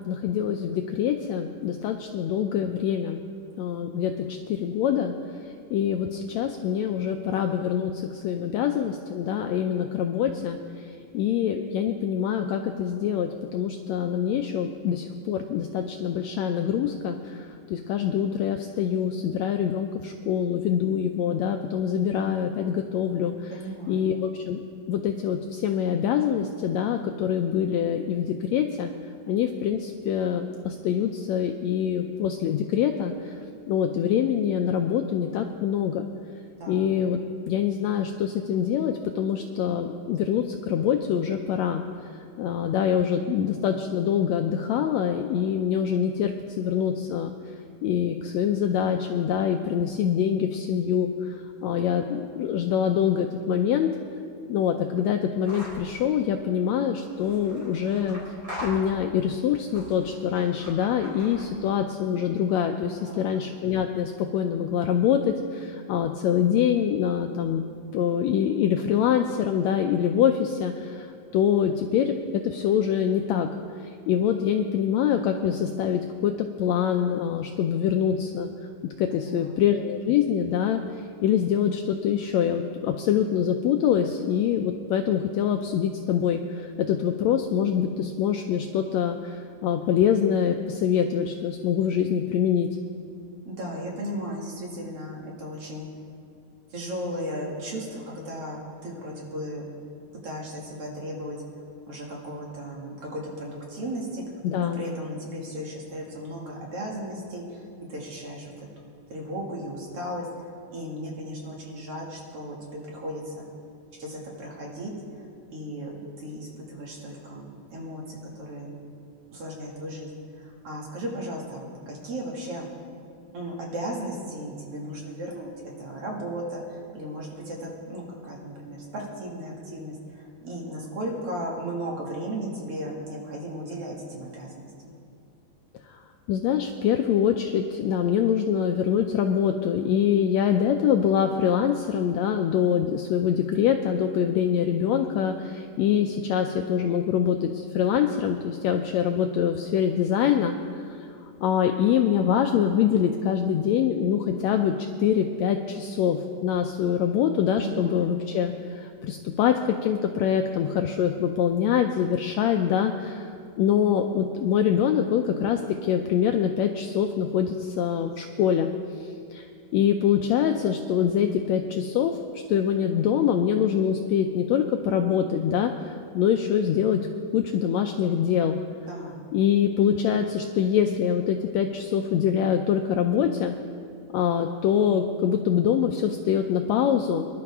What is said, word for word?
находилась в декрете достаточно долгое время, где-то четыре года, и вот сейчас мне уже пора бы вернуться к своим обязанностям, да, а именно к работе, и я не понимаю, как это сделать, потому что на мне еще до сих пор достаточно большая нагрузка. То есть каждое утро я встаю, собираю ребенка в школу, веду его, да, потом забираю, опять готовлю. И, в общем, вот эти вот все мои обязанности, да, которые были и в декрете, они, в принципе, остаются и после декрета. Но вот времени на работу не так много. И вот я не знаю, что с этим делать, потому что вернуться к работе уже пора. Да, я уже достаточно долго отдыхала, и мне уже не терпится вернуться и к своим задачам, да, и приносить деньги в семью. Я ждала долго этот момент, ну, вот, а когда этот момент пришел, я понимаю, что уже у меня и ресурс не тот, что раньше, да, и ситуация уже другая. То есть если раньше, понятно, я спокойно могла работать а, целый день, а, там, и, или фрилансером, да, или в офисе, то теперь это все уже не так. И вот я не понимаю, как мне составить какой-то план, чтобы вернуться вот к этой своей прежней жизни, да, или сделать что-то еще. Я вот абсолютно запуталась, и вот поэтому хотела обсудить с тобой этот вопрос. Может быть, ты сможешь мне что-то полезное посоветовать, что я смогу в жизни применить. Да, я понимаю, действительно, это очень тяжелое чувство, когда ты вроде бы пытаешься от себя требовать уже какого-то, какой-то продуктивности, да. Но при этом на тебе все еще остается много обязанностей, и ты ощущаешь вот эту тревогу и усталость. И мне, конечно, очень жаль, что тебе приходится через это проходить, и ты испытываешь столько эмоций, которые усложняют твою жизнь. А скажи, пожалуйста, какие вообще обязанности тебе нужно вернуть? Это работа, или, может быть, это, ну, какая-то, например, спортивная активность? И насколько много времени тебе необходимо уделять этим обязанностям? Ну, знаешь, в первую очередь, да, мне нужно вернуть работу. И я до этого была фрилансером, да, до своего декрета, до появления ребенка. И сейчас я тоже могу работать фрилансером, то есть я вообще работаю в сфере дизайна. И мне важно выделить каждый день, ну, хотя бы четыре-пять часов на свою работу, да, чтобы вообще приступать к каким-то проектам, хорошо их выполнять, завершать, да. Но вот мой ребенок, он как раз-таки примерно пять часов находится в школе. И получается, что вот за эти пять часов, что его нет дома, мне нужно успеть не только поработать, да, но еще сделать кучу домашних дел. И получается, что если я вот эти пять часов уделяю только работе, то как будто бы дома все встает на паузу,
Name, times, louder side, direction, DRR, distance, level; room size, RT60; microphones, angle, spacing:
voice 1, 0.1-3.2 3.6-5.1 5.4-23.6 23.9-24.6 24.9-28.9 29.3-33.3 33.7-36.1 36.7-37.2 37.5-41.8 42.4-47.3 47.8-53.9 54.5-58.2 58.6-67.6 67.9-72.2 72.4-73.5 74.1-78.5 79.0-80.8 81.2-92.7 104.4-104.8 135.9-136.0 136.3-151.1 151.4-169.5 169.7-177.0 177.3-178.6 179.3-183.5 184.1-187.3, left 8 dB, 85° left, 5 dB, 1.6 m, -25 dB
voice 2, 23.5-24.1 36.6-36.9 63.0-63.3 79.1-79.6 93.4-95.9 96.7-99.7 100.2-101.4 101.9-104.2 104.6-108.5 109.1-110.3 110.7-113.5 114.0-114.9 115.5-118.7 119.3-120.1 120.4-122.7 123.3-125.5 125.8-134.9 157.6-158.2 178.9-179.1, equal, 50° right, -2 dB, 2.9 m, -35 dB
sound 1, 55.4-55.9 57.0-59.2 59.7-61.7, left 1 dB, 30° right, 4.3 m, -41 dB
24.0 x 12.0 x 3.6 m, 2.4 s
omnidirectional pair, 3.7 m